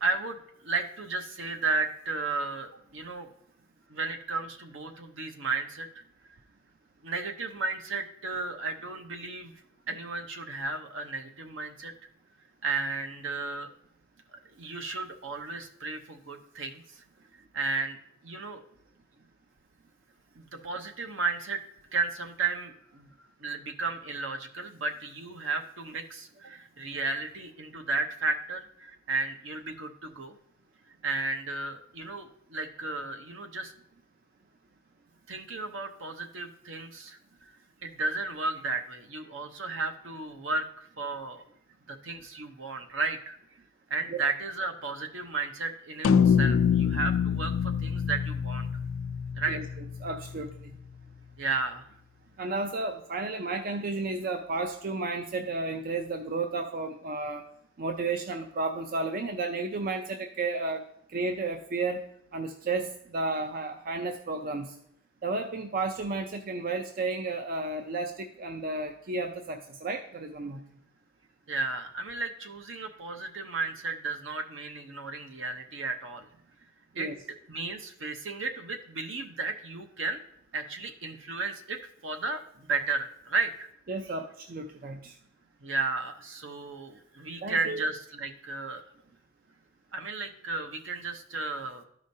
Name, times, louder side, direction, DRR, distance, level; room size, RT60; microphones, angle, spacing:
voice 1, 0.0-3.3 3.9-5.9 7.0-9.5 9.9-11.9 12.6-13.7 14.3-17.0 17.5-18.0 18.2-18.6 20.4-21.6 21.9-23.1 23.4-30.3 31.0-33.7 35.3-37.5 37.8-41.4 41.9-43.4 43.9-48.7 49.3-49.6 51.4-51.8 71.5-76.3 77.0-77.1 77.5-80.2 80.5-83.7 85.6-88.8 89.9-91.8, right 3 dB, 70° right, 6 dB, 0.8 m, -33 dB
sound 1, 46.0-50.5, left 7 dB, 80° left, 0.3 m, -26 dB
voice 2, 50.0-50.7 52.4-57.4 57.8-60.8 61.1-62.0 62.3-64.8 65.2-70.6 77.0-77.2 83.9-85.2 87.4-87.9, right 3 dB, 45° right, 5 dB, 0.4 m, -32 dB
13.0 x 5.0 x 2.7 m, 0.73 s
head